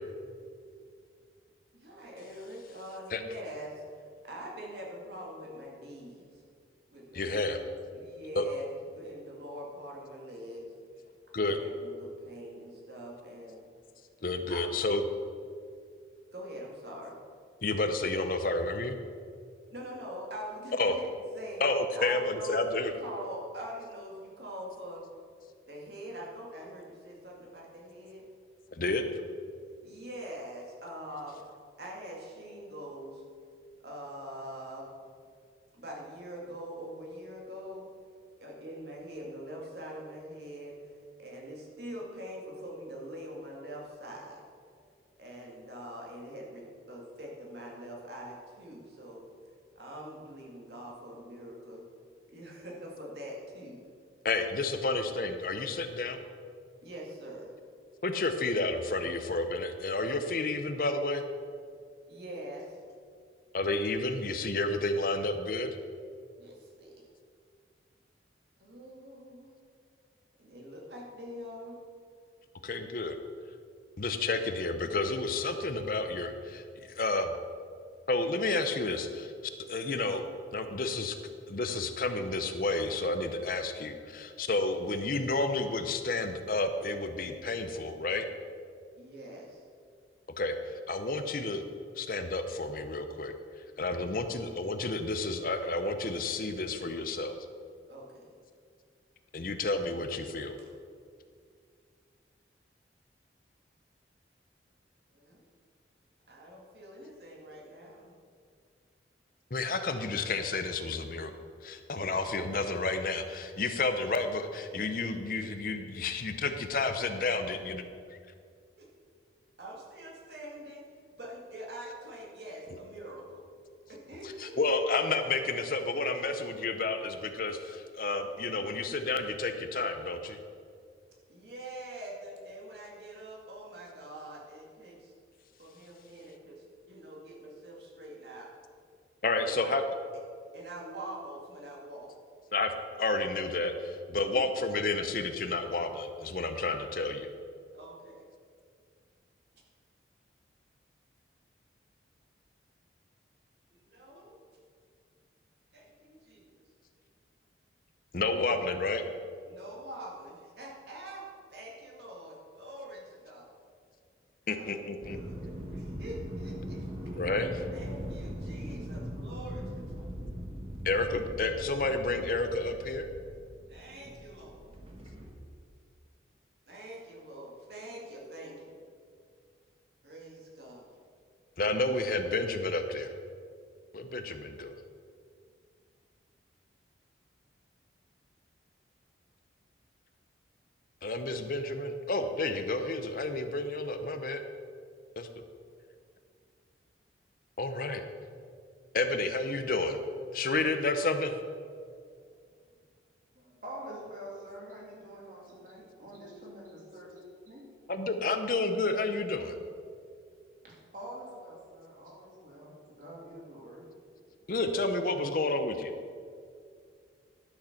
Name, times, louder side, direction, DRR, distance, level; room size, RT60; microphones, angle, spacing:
voice 1, 1.7-6.3 6.9-8.7 8.9-10.6 11.4-13.7 14.5-14.9 16.3-17.2 19.7-21.6 22.0-25.1 25.7-28.3 28.9-29.3 29.8-31.4 31.8-33.2 33.8-34.9 35.7-37.9 38.4-40.8 41.2-44.4 45.2-49.3 49.8-51.9 52.3-53.8 56.8-57.5 62.1-62.8 66.4-67.0 68.6-69.5 70.4-71.8 89.0-89.6 93.9-94.0 97.9-98.3 105.1-105.4 106.3-108.1 112.0-112.4 118.8-118.9 119.6-120.8 121.2-123.4 123.9-124.6 125.0-125.1 131.3-135.1 135.6-138.5 139.4-139.7 140.5-142.1 144.3-144.4 147.7-148.3 153.8-154.4 155.7-156.5 159.5-163.5 164.4-166.9 167.7-170.1 173.7-174.7 176.7-178.7 180.0-180.9, equal, 65° right, -1 dB, 2.1 m, -44 dB
voice 2, 7.1-7.6 8.4-8.5 11.3-11.6 14.2-15.0 17.6-19.0 20.8-21.0 21.6-22.9 28.8-29.0 54.2-56.2 58.0-61.2 63.5-65.7 72.6-73.2 74.0-77.3 78.1-79.3 79.7-80.2 80.5-81.2 81.5-88.2 90.4-91.6 92.0-93.3 93.8-97.3 99.3-100.6 109.5-111.3 111.6-117.8 124.4-130.4 139.2-139.8 142.5-142.7 143.0-147.3 158.1-159.0 164.5-165.2 167.1-167.6 170.8-173.1 181.6-183.1 183.9-184.7 191.0-194.4 195.2-195.3 197.6-198.1 198.9-200.0 200.3-201.3 207.9-209.6 214.5-215.9, left 3 dB, 50° left, 8 dB, 0.7 m, -30 dB
sound 1, 165.0-175.3, equal, 30° right, 1.1 m, -40 dB
voice 3, 203.3-207.2 207.4-207.6 210.6-213.8, right 1 dB, 45° right, -4 dB, 2.7 m, -46 dB
11.5 x 6.5 x 5.8 m, 2.2 s
head